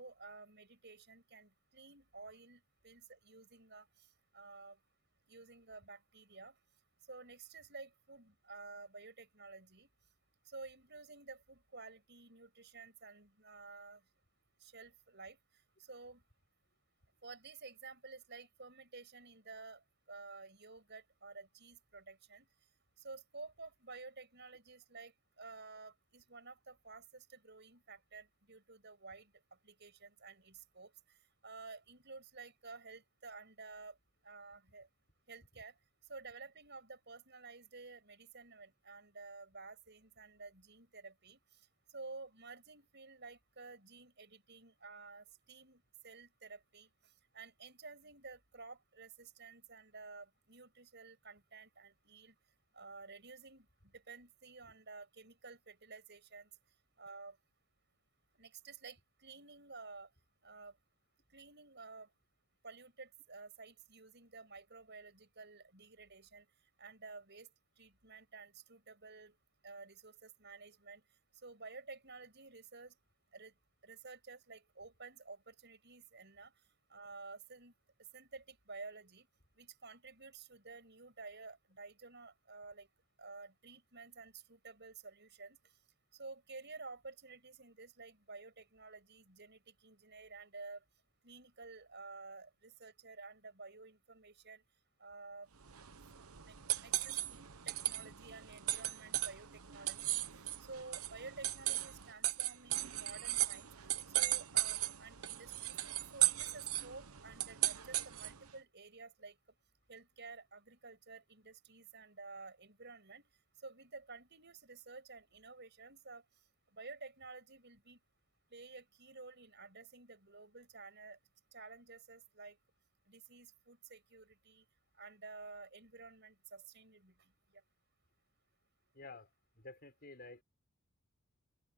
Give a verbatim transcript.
uh, meditation can clean oil pills using a uh, using a bacteria. So next is like food uh, biotechnology, so improving the food quality, nutrition, and uh, shelf life. So for this example is like fermentation in the uh, yogurt or a cheese production. So scope of biotechnology is like uh, is one of the fastest growing factor due to the wide applications, and its scopes uh, includes like uh, health and uh, uh, he- healthcare. So developing of the personalized uh, medicine and and, uh, vaccines and uh, gene therapy. So merging field like uh, gene editing, uh, stem cell therapy, and enhancing the crop resistance and uh, nutritional content and yield, uh, reducing dependency on the chemical fertilizations. Uh, next is like cleaning, uh, uh, cleaning. Uh, polluted uh, sites using the microbiological degradation and uh, waste treatment and suitable uh, resources management. So biotechnology research re- researchers like opens opportunities in uh, uh, synth- synthetic biology, which contributes to the new dia- diagono- uh, like uh, treatments and suitable solutions. So career opportunities in this like biotechnology, genetic engineer, and uh, clinical uh, researcher, and uh, bioinformation. Uh, ne- next is food technology and environment biotechnology. So biotechnology is transforming modern science. So um, and industries. So it is a scope and uh, touches the multiple areas like healthcare, agriculture, industries, and uh, environment. So with the continuous research and innovations, uh, biotechnology will be play a key role in addressing the global chana- challenges as like disease, food security, and uh, environment sustainability. Yeah. Yeah, definitely. Like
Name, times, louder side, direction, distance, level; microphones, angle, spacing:
voice 1, 0.0-3.9 4.3-4.8 5.3-6.6 7.1-9.9 10.5-14.0 14.6-15.4 15.8-16.2 17.2-22.5 23.0-29.3 29.6-30.9 31.4-34.0 34.2-34.9 35.3-35.7 36.1-41.4 41.9-52.3 52.7-56.5 57.0-57.4 58.4-60.1 60.4-60.7 61.3-62.1 62.6-66.5 66.8-67.5 67.8-69.4 69.6-71.0 71.4-72.9 73.3-73.5 73.8-76.5 76.9-77.7 78.1-79.3 79.6-82.9 83.2-85.6 86.1-90.8 91.2-94.6 95.0-95.5 96.4-97.4 97.6-100.2 100.6-103.7 104.1-105.8 106.1-109.4 109.9-113.3 113.6-116.2 116.7-118.0 118.5-121.2 121.5-122.6 123.1-124.6 125.0-127.6, right 3 dB, 50° right, 7.4 m, -52 dB
sound 1, 95.6-108.5, right 14 dB, 75° right, 1.0 m, -37 dB
voice 2, 128.9-129.3 129.6-130.4, left 3 dB, 45° left, 5.8 m, -51 dB
head